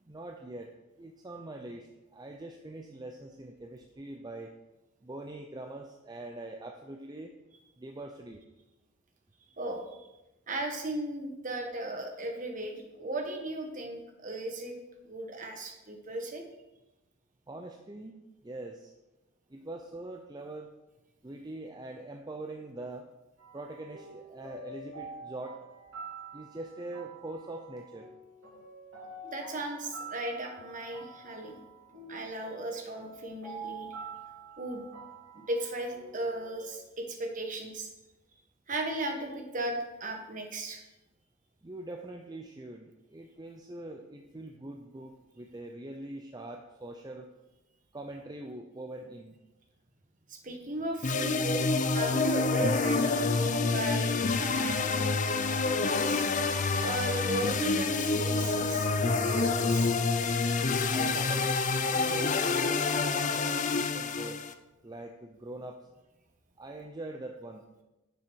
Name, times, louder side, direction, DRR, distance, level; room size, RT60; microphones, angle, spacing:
voice 1, 0.0-4.5 5.0-7.3 7.8-8.4 17.5-18.9 19.5-20.7 21.2-23.1 23.5-25.6 26.3-28.1 41.6-47.3 47.9-49.4 60.9-64.4 64.8-65.9 66.6-67.6, right 2 dB, 20° right, 3 dB, 0.5 m, -43 dB
voice 2, 9.6-10.1 10.5-14.8 15.0-16.4 29.2-31.6 32.1-33.9 34.6-34.9 35.3-37.9 38.7-40.8 50.3-54.9 55.7-56.3 56.8-59.9, right 1 dB, 40° right, 3 dB, 1.4 m, -36 dB
sound 1, 23.4-36.7, right 3 dB, 65° right, 3.7 m, -47 dB
sound 2, 51.0-64.5, left 4 dB, 35° left, 0.5 m, -28 dB
9.8 x 6.9 x 4.6 m, 0.99 s
head